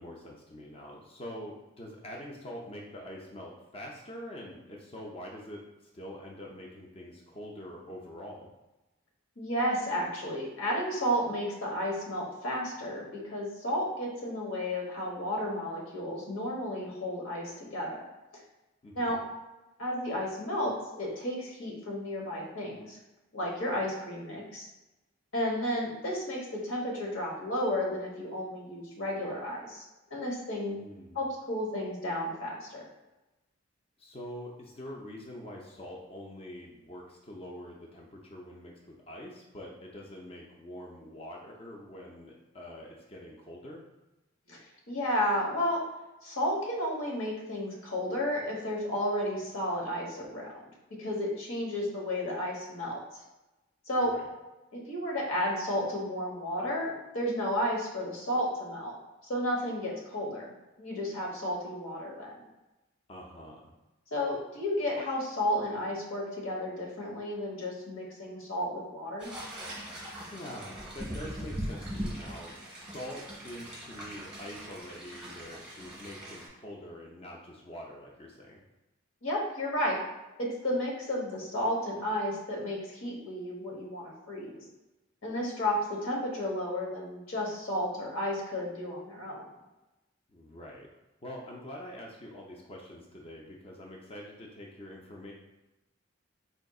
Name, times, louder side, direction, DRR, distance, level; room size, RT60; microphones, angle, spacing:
voice 1, 0.0-8.5 18.8-19.2 30.6-31.3 34.0-43.9 54.0-54.3 63.1-63.7 70.2-78.6 90.3-90.9 91.2-95.3, left 1 dB, 30° left, -1 dB, 0.4 m, -45 dB
voice 2, 9.4-18.0 18.9-19.2 19.8-23.0 23.3-24.7 25.3-29.8 30.1-30.8 31.1-32.8 44.5-44.6 44.9-45.8 46.2-50.6 50.9-53.0 53.9-54.1 54.7-59.0 59.2-60.5 60.8-62.4 64.1-69.3 79.2-80.0 80.4-84.6 85.2-89.5, equal, 85° left, -2 dB, 1.2 m, -32 dB
sound 1, 69.2-76.5, equal, 5° right, 1.1 m, -40 dB
4.4 x 3.8 x 2.3 m, 1.0 s
head